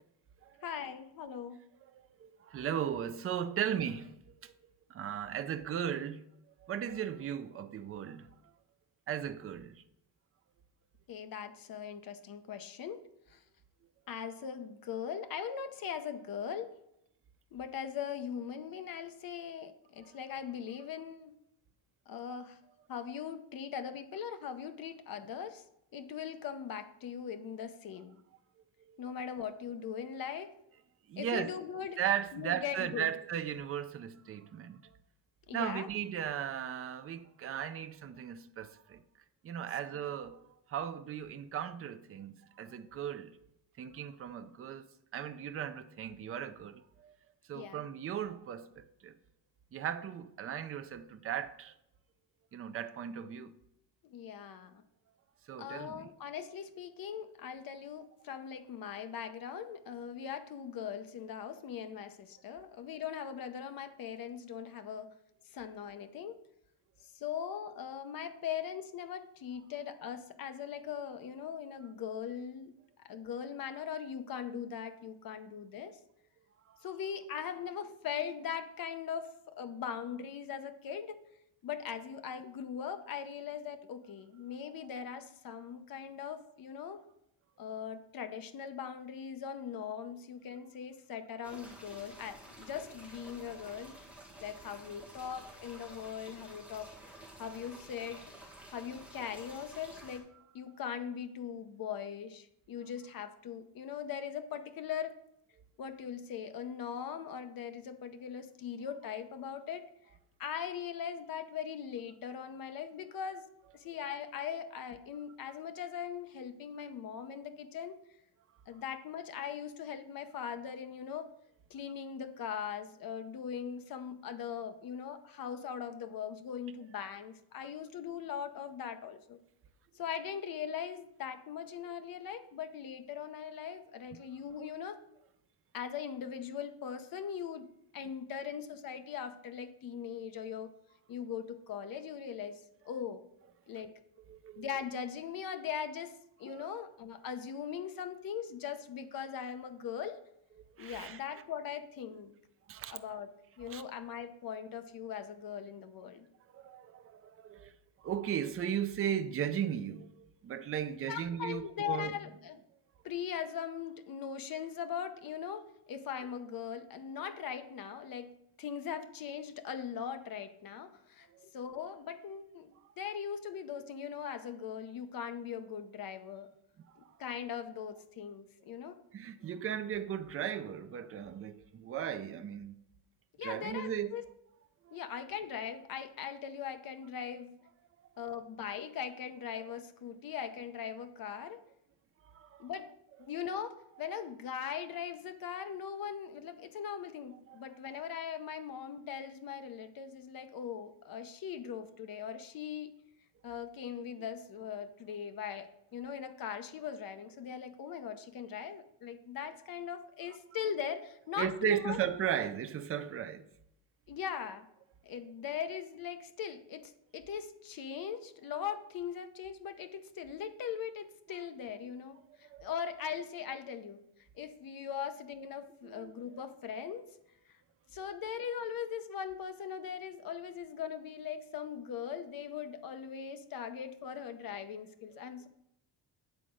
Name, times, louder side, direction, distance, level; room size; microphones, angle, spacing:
voice 1, 0.6-1.6 11.1-13.0 13.3-13.4 14.1-16.7 17.5-21.3 22.1-22.6 22.9-25.6 25.9-28.2 29.0-30.5 31.2-32.0 32.3-33.1 35.5-35.9 47.5-47.8 54.0-54.8 55.6-65.1 65.5-66.4 67.0-72.7 73.0-76.0 76.8-81.2 81.6-87.0 87.6-93.9 94.4-96.9 97.4-98.2 98.7-105.1 105.8-109.9 110.4-113.5 113.7-118.0 118.7-121.3 121.7-129.4 129.9-135.0 135.7-137.7 137.9-140.7 141.1-143.2 143.7-143.9 144.6-150.2 150.8-152.3 152.9-153.3 153.6-156.3 161.1-162.6 163.0-171.3 171.5-176.5 177.2-179.0 183.4-184.3 184.9-187.6 188.2-191.6 192.6-192.9 193.2-202.9 203.4-212.0 214.1-214.7 215.0-224.0 224.3-227.1 227.9-235.5, left 8 dB, 50° left, 0.8 m, -40 dB
voice 2, 1.9-4.5 4.9-6.2 6.6-8.3 9.1-9.8 28.9-29.0 31.1-31.5 32.0-34.8 35.5-39.0 39.4-40.4 40.7-43.4 43.8-44.9 45.1-47.1 47.5-49.1 49.7-51.7 52.5-53.5 55.5-56.1 76.7-76.8 144.3-144.7 146.5-146.7 150.8-151.2 152.7-153.2 153.6-153.8 156.5-157.7 158.0-162.1 171.3-171.5 176.9-177.0 179.1-182.8 183.4-184.1 184.8-185.0 192.3-192.7 197.5-197.6 211.4-213.5 222.5-222.6 225.8-226.1, right 9 dB, 35° right, 0.4 m, -37 dB
sound 1, 91.4-100.2, right 1 dB, 5° right, 1.5 m, -52 dB
9.2 x 4.1 x 6.2 m
cardioid pair, 170°, 45 cm